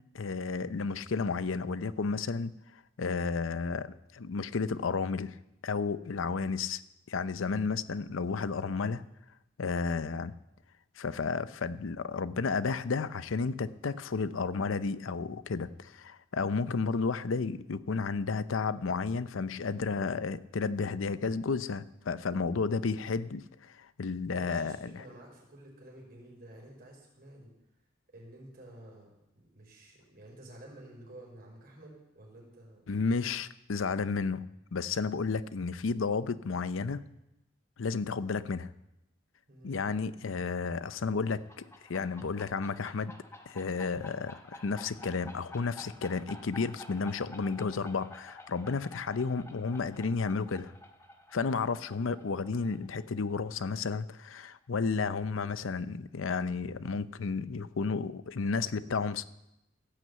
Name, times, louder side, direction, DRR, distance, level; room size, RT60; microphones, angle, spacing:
voice 1, 0.1-2.5 3.0-5.3 5.6-6.8 7.1-9.0 9.6-10.3 11.0-24.9 32.9-37.0 37.8-38.7 39.6-43.2 43.5-50.7 51.3-59.2, left 4 dB, 85° left, 14 dB, 0.6 m, -32 dB
voice 2, 24.3-27.5 28.1-32.8 39.5-39.8, right 1 dB, 50° right, -2 dB, 5.1 m, -51 dB
sound 1, 41.1-54.5, left 1 dB, 15° left, 1.2 m, -51 dB
16.5 x 6.2 x 8.0 m, 0.89 s
head